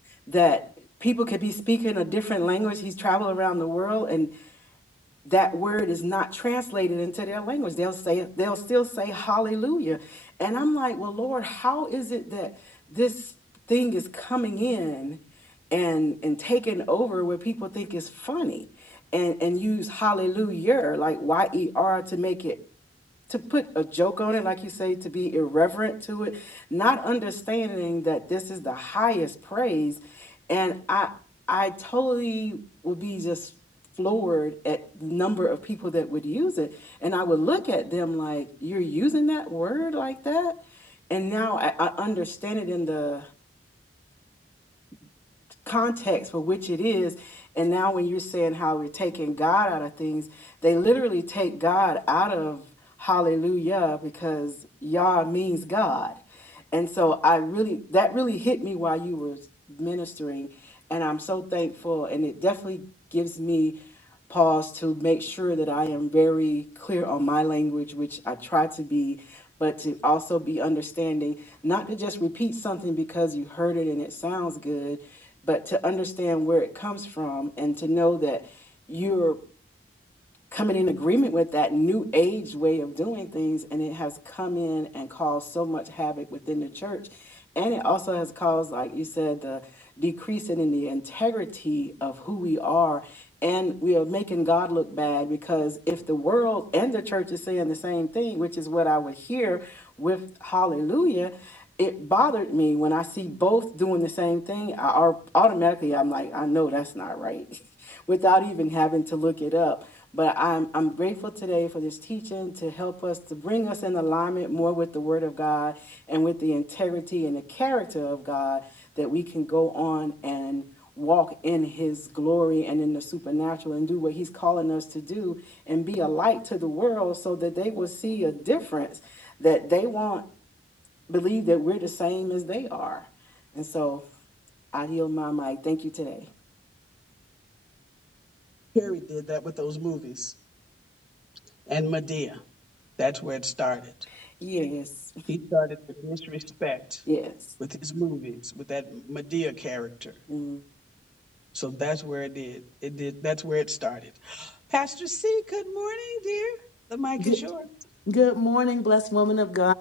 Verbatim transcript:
that people could be speaking a different language. He's traveled around the world, and that word is not translated into their language. They'll say, they'll still say hallelujah. And I'm like, well, Lord, how is it that this thing is coming in and, and taking over where people think it's funny and, and use hallelujah, like Y E R, to make it, to put a joke on it, like you say, to be irreverent to it, not understanding that this is the highest praise. And I, I totally would be just floored at the number of people that would use it. And I would look at them like, you're using that word like that? And now I, I understand it in the context for which it is. And now when you're saying how we're taking God out of things, they literally take God out of hallelujah, because Yah means God. And so I really, that really hit me while you were ministering. And I'm so thankful. And it definitely gives me pause to make sure that I am very clear on my language, which I try to be, but to also be understanding, not to just repeat something because you heard it and it sounds good, but to understand where it comes from and to know that you're coming in agreement with that new age way of doing things. And it has come in and caused so much havoc within the church. And it also has caused, like you said, the decreasing in the integrity of who we are. And we are making God look bad, because if the world and the church is saying the same thing, which is what I would hear with hallelujah, it bothered me when I see both doing the same thing. I automatically, I'm like, I know that's not right without even having to look it up. But I'm, I'm grateful today for this teaching to help us, to bring us in alignment more with the Word of God and with the integrity and the character of God, that we can go on and walk in His glory and in the supernatural and do what He's calling us to do and be a light to the world, so that they will see a difference, that they won't believe that we're the same as they are. And so I yield my mic. Thank you today. Perry did that with those movies. And Medea, that's where it started. Yes. He started the disrespect. Yes. With his movies, with that Medea character. Mm-hmm. So that's where it did. It did. That's where it started. Pastor C, good morning, dear. The mic is yours. Good morning, blessed woman of God.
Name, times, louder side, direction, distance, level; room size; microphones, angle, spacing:
voice 1, 0.3-0.6 1.0-4.3 5.2-12.5 12.9-13.3 13.7-15.2 15.7-22.6 23.3-31.1 31.5-33.5 34.0-40.6 41.1-43.3 45.7-52.6 53.0-59.4 59.7-62.9 63.1-63.8 64.3-71.4 71.6-75.0 75.4-78.4 78.9-79.4 80.5-89.6 90.0-109.8 110.1-118.6 119.0-120.7 121.0-125.4 125.7-130.2 131.1-133.0 133.5-134.0 134.7-136.3 144.4-144.9 147.1-147.3 150.3-150.6, left 1 dB, 15° left, 1.4 m, -26 dB
voice 2, 138.7-140.3 141.7-142.4 143.0-143.9 145.3-147.0 147.6-150.1 151.5-156.6 156.9-157.7, left 1 dB, 5° right, 1.3 m, -30 dB
voice 3, 158.1-159.7, left 3 dB, 75° left, 0.7 m, -22 dB
23.0 x 18.0 x 2.8 m
head